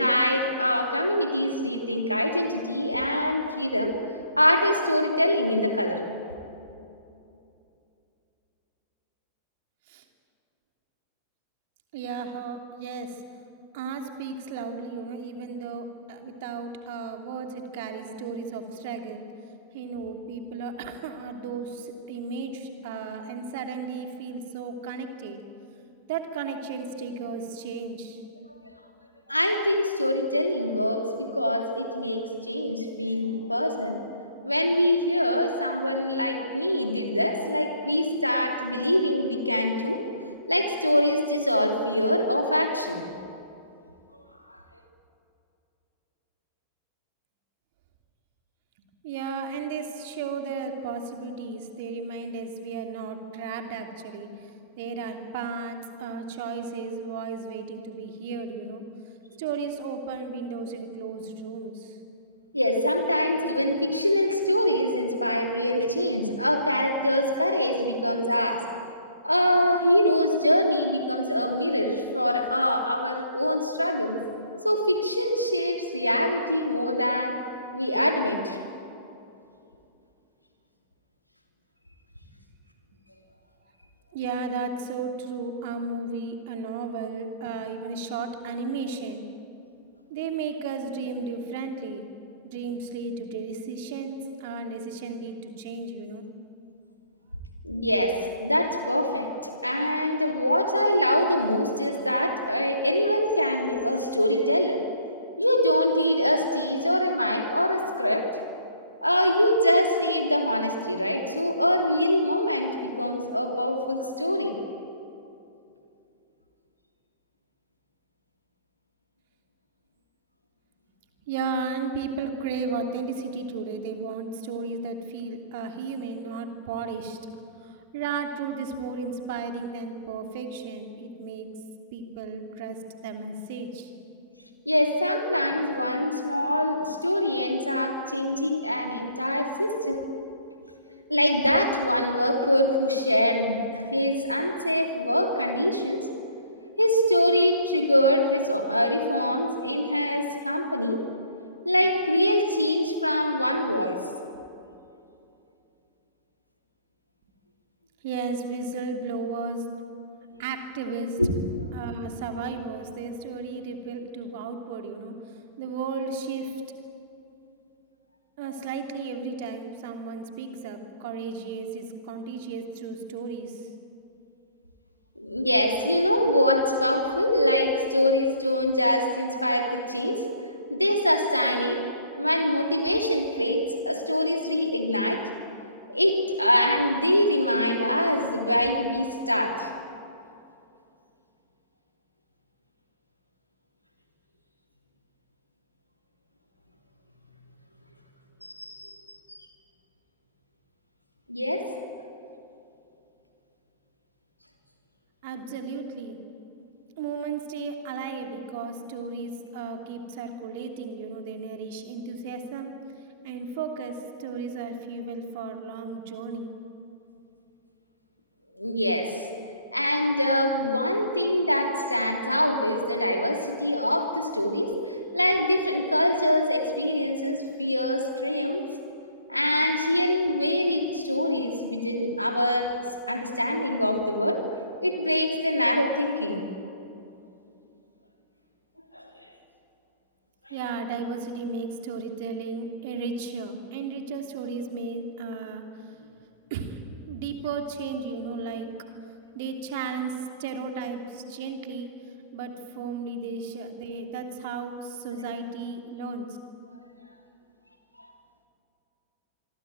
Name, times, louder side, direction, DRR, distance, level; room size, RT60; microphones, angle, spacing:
voice 1, 0.0-3.9 4.4-6.0 29.3-34.0 34.4-40.0 40.5-43.0 44.5-44.6 62.5-68.6 69.2-74.2 74.6-77.4 77.7-78.6 97.6-104.8 105.4-108.3 109.0-114.6 134.7-140.0 141.1-146.0 146.8-151.0 151.6-154.0 161.2-161.3 175.2-180.2 180.7-185.2 185.9-189.7 198.4-199.0 199.3-199.4 201.3-201.6 218.5-219.1 219.7-224.7 225.1-228.6 229.3-234.4 234.8-236.4 238.9-239.1, left 1 dB, 90° left, 3 dB, 3.0 m, -24 dB
voice 2, 11.9-13.2 13.7-19.2 19.7-25.4 26.1-28.2 49.0-54.5 54.8-58.8 59.4-62.0 84.1-89.2 90.1-92.0 92.4-96.2 121.2-127.2 127.6-131.5 131.9-133.9 158.0-159.6 160.4-161.2 161.7-165.1 165.6-166.6 168.4-173.6 205.2-206.2 207.0-212.7 213.2-216.5 240.5-246.0 246.5-246.8 247.1-248.7 249.3-251.9 252.3-256.3, right 4 dB, 50° right, 5 dB, 2.9 m, -34 dB
26.5 x 23.0 x 9.0 m, 2.7 s
figure-of-eight pair, 90°, 0 cm